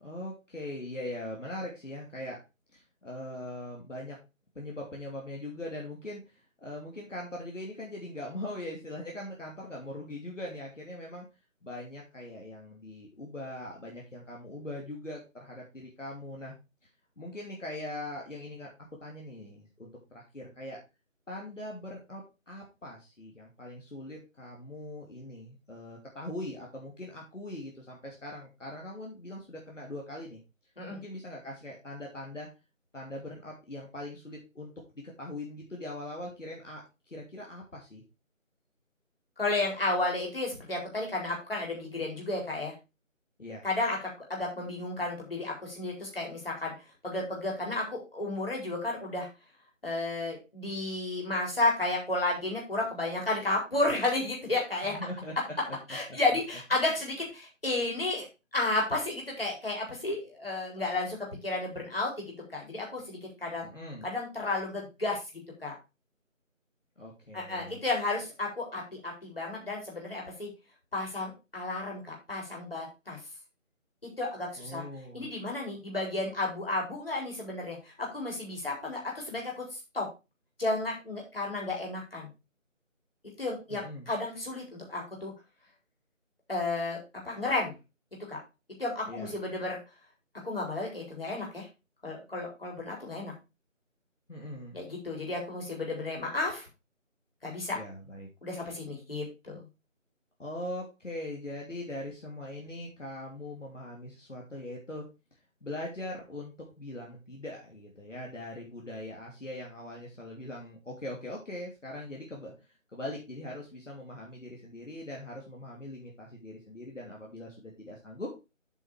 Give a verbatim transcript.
Oke, iya ya, menarik sih ya, kayak, eee, banyak penyebab-penyebabnya juga dan mungkin, eee, mungkin kantor juga ini kan jadi nggak mau ya istilahnya kan kantor nggak mau rugi juga nih, akhirnya memang banyak kayak yang diubah, banyak yang kamu ubah juga terhadap diri kamu. Nah, mungkin nih kayak yang ini Kak, aku tanya nih untuk terakhir, kayak tanda burnout apa sih yang paling sulit kamu ini, eee, ketahui atau mungkin akui gitu sampai sekarang? Karena kamu kan bilang sudah kena dua kali nih. Mhm. Mungkin bisa nggak kasih kayak tanda-tanda, tanda burnout yang paling sulit untuk diketahuin gitu di awal-awal kirain a kira-kira apa sih? Kalau yang awalnya itu ya seperti aku tadi karena aku kan ada migrain juga ya, Kak, ya. Iya. Kadang agak agak membingungkan untuk diri aku sendiri, terus kayak misalkan pegel-pegel karena aku umurnya juga kan udah, eee, di masa kayak kolagennya kurang kebanyakan kapur kali gitu ya, Kak, ya. Jadi agak sedikit, ini apa sih gitu, kayak kayak apa sih, eee, nggak langsung kepikirannya burnout ya gitu, Kak. Jadi aku sedikit kadang Mhm, kadang terlalu ngegas gitu, Kak. oke. Heeh, itu yang harus aku hati-hati banget dan sebenarnya apa sih, pasang alarm, Kak, pasang batas. Itu agak susah. Ini Oh. di mana nih? Di bagian abu-abu nggak nih sebenarnya? Aku masih bisa apa nggak? Atau sebaiknya aku stop? Jangan nge karena nggak enakan. Itu yang yang Mhm. kadang sulit untuk aku tuh, eee, apa, ngerem, itu, Kak. Itu yang aku Iya. mesti bener-bener, aku nggak mau lagi kayak itu, nggak enak ya. Kalau kalau kalau burnout tuh nggak enak, Mhm. kayak gitu. Jadi aku mesti bener-bener, "Maaf, nggak bisa, Iya, baik. udah sampai sini," gitu. Oke, jadi dari semua ini kamu memahami sesuatu yaitu belajar untuk bilang tidak gitu ya dari budaya Asia yang awalnya selalu bilang oke oke oke sekarang jadi keba kebalik jadi harus bisa memahami diri sendiri dan harus memahami limitasi diri sendiri dan apabila sudah tidak sanggup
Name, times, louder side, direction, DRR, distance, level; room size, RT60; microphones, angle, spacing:
voice 1, 0.0-2.4 2.7-4.2 4.5-11.3 11.6-16.5 17.2-18.7 19.0-20.8 21.3-30.4 30.9-32.5 32.9-34.7 35.2-36.8 37.1-38.0 43.4-43.7 54.8-55.3 55.7-55.8 56.1-56.2 56.7-56.8 63.6-64.1 67.0-67.8 74.6-75.3 83.7-84.1 89.1-89.3 94.3-94.8 97.7-98.3 100.4-105.0 105.6-118.3, left 1 dB, 65° left, -1 dB, 2.9 m, -41 dB
voice 2, 39.4-42.7 43.6-46.7 47.0-49.3 49.8-55.0 55.9-58.3 58.5-61.2 61.4-63.7 64.0-65.2 65.6-65.7 67.3-70.5 70.9-73.2 74.2-74.8 75.1-80.1 80.6-82.3 83.4-85.3 86.5-87.0 87.2-87.7 88.3-88.4 88.8-89.8 90.4-91.7 92.0-93.3 94.7-96.7 97.4-97.8 98.4-99.6, left 2 dB, 45° left, -1 dB, 4.3 m, -32 dB
8.3 x 5.6 x 4.8 m, 0.27 s
figure-of-eight pair, 175°, 40 cm